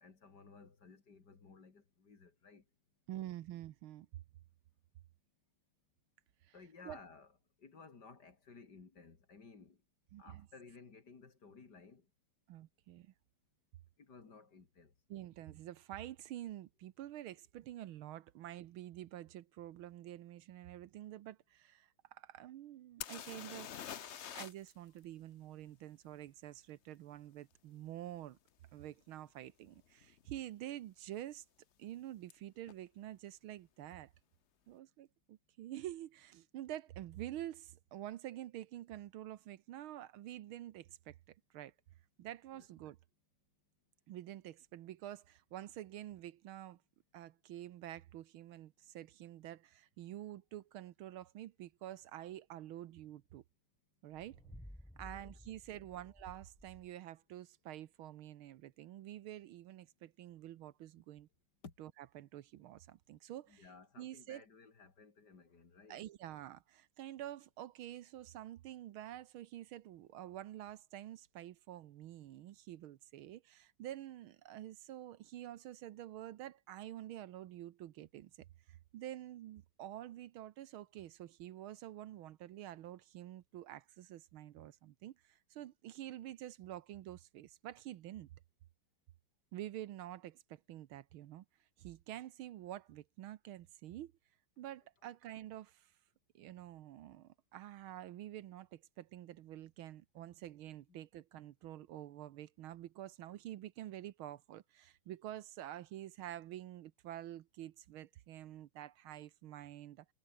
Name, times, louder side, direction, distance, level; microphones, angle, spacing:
voice 1, 0.0-2.6 6.5-7.3 7.6-9.8 10.2-12.1 14.0-14.9 42.5-42.7 55.0-55.3 61.6-61.7 63.5-66.0, left 4 dB, 50° left, 3.3 m, -57 dB
voice 2, 3.1-4.1 6.4-6.5 6.8-7.0 10.1-10.5 12.5-13.1 15.1-28.4 28.7-31.4 31.8-34.1 34.7-41.2 41.5-41.7 42.2-43.0 44.1-46.8 47.1-53.4 54.0-54.4 55.0-61.3 61.8-63.7 64.0-64.4 65.9-78.3 78.7-88.3 89.5-91.4 91.8-94.1 94.6-95.9 96.3-110.0, right 13 dB, 75° right, 1.6 m, -48 dB
sound 1, 23.0-24.7 25.0-25.1 28.5-28.6 29.2-29.4 29.7-30.3 32.3-32.4 32.7-32.8, left 9 dB, 80° left, 0.6 m, -46 dB
sound 2, 54.1-56.9, equal, 5° left, 2.2 m, -55 dB
omnidirectional pair, 2.4 m